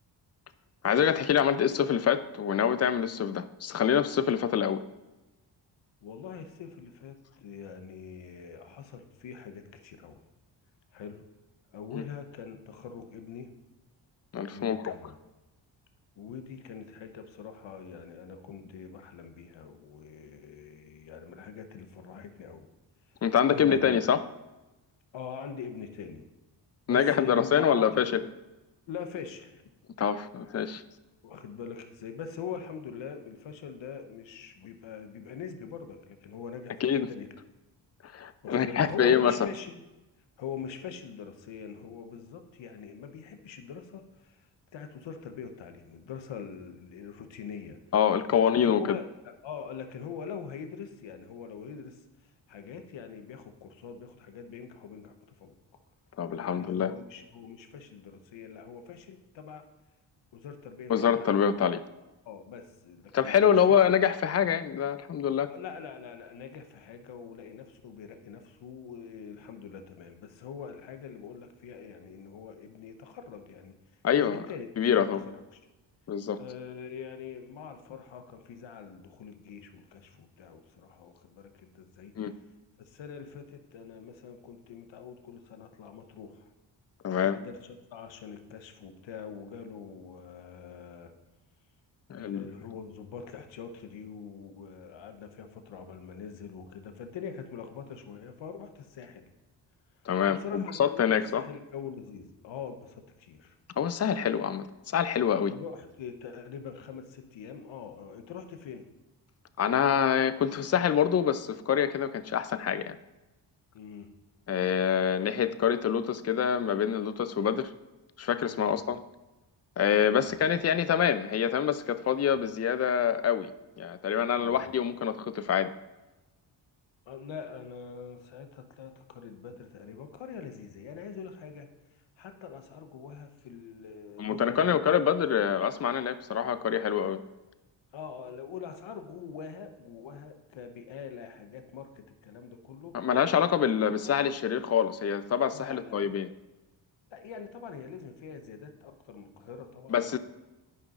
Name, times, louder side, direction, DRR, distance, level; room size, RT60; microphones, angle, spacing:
voice 1, 0.8-4.8 11.9-12.0 14.3-14.9 23.2-24.2 26.9-28.1 30.0-30.8 36.8-37.1 38.1-39.3 47.9-49.0 56.2-56.9 60.9-61.8 63.1-65.5 74.0-74.4 74.8-75.2 76.1-76.4 82.2-82.3 87.0-87.4 92.1-92.5 100.1-101.4 103.8-105.5 109.6-113.0 114.5-117.7 118.2-119.0 119.8-123.5 123.8-125.7 134.2-137.2 142.9-146.3 149.9-150.2, left 8 dB, 35° left, 13 dB, 0.4 m, -26 dB
voice 2, 6.0-10.2 10.9-11.2 11.7-13.5 14.5-15.2 16.2-22.7 23.1-23.2 23.5-23.8 25.1-26.3 26.9-28.2 28.9-29.6 31.2-37.3 38.4-39.8 40.4-47.8 48.3-49.1 49.4-55.5 56.4-59.7 60.3-61.4 62.2-63.6 65.5-74.7 75.0-75.6 76.3-82.1 82.8-86.5 87.2-87.6 87.9-91.1 92.1-99.3 100.3-100.8 101.1-103.6 105.5-108.8 113.7-114.1 118.5-118.8 120.0-120.3 124.3-124.6 127.1-134.9 137.9-143.0 143.8-144.1 145.5-146.3 147.1-150.2, left 7 dB, 65° left, 7 dB, 0.9 m, -43 dB
11.0 x 5.2 x 2.5 m, 1.0 s
supercardioid pair, 55°, 49 cm